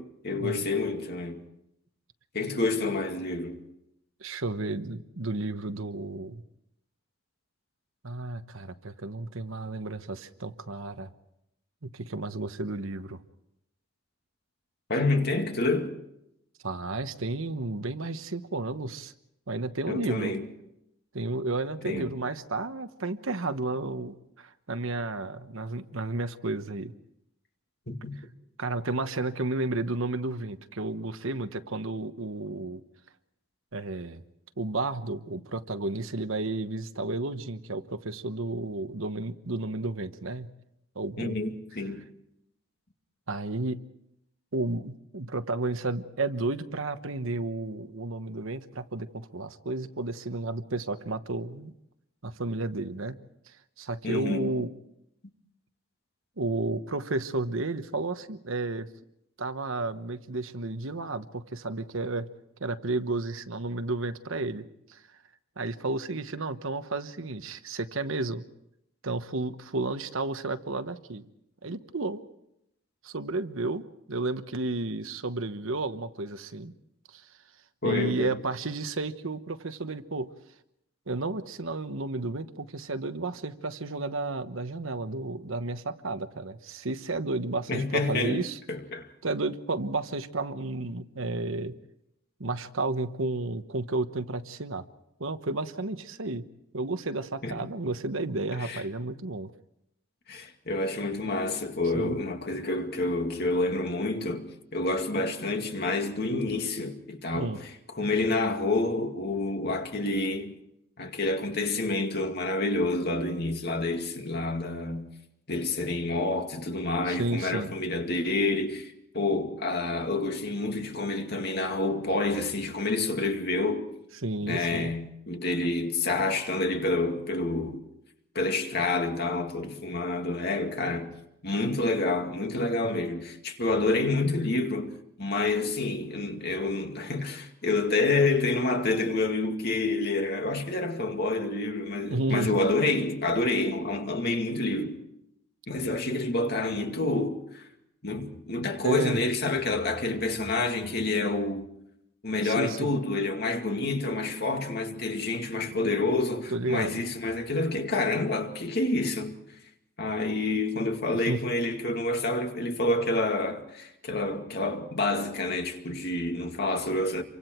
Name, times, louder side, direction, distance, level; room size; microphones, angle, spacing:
voice 1, 0.0-1.4 2.3-3.6 14.9-15.9 19.9-20.5 21.8-22.1 27.9-28.3 41.2-42.1 54.0-54.6 77.8-78.4 87.7-89.1 97.4-97.7 98.6-98.8 100.3-110.6 111.0-115.1 115.5-123.9 124.4-127.8 128.3-131.1 131.4-145.0 145.7-147.7 148.0-151.7 152.2-159.4 160.0-167.2, left 2 dB, 50° left, 2.3 m, -28 dB
voice 2, 4.2-6.4 8.0-11.1 11.8-13.2 16.6-19.1 19.5-20.3 21.1-26.9 28.6-32.8 33.7-34.2 34.6-40.5 40.9-41.4 43.3-43.8 44.5-51.7 52.2-53.2 53.8-54.7 56.4-58.9 59.4-62.3 62.6-65.0 65.6-68.4 69.0-71.2 71.6-72.2 73.0-76.7 77.1-77.3 77.8-80.3 81.1-88.6 89.2-91.7 92.4-94.8 95.2-96.4 96.7-99.5 101.9-102.2 107.3-107.6 117.1-117.7 124.2-124.9 132.9-133.0 142.1-142.6 148.8-149.2 152.4-153.0 156.5-157.0 161.3-161.4, right 2 dB, 75° right, 1.2 m, -32 dB
28.5 x 24.5 x 4.6 m
head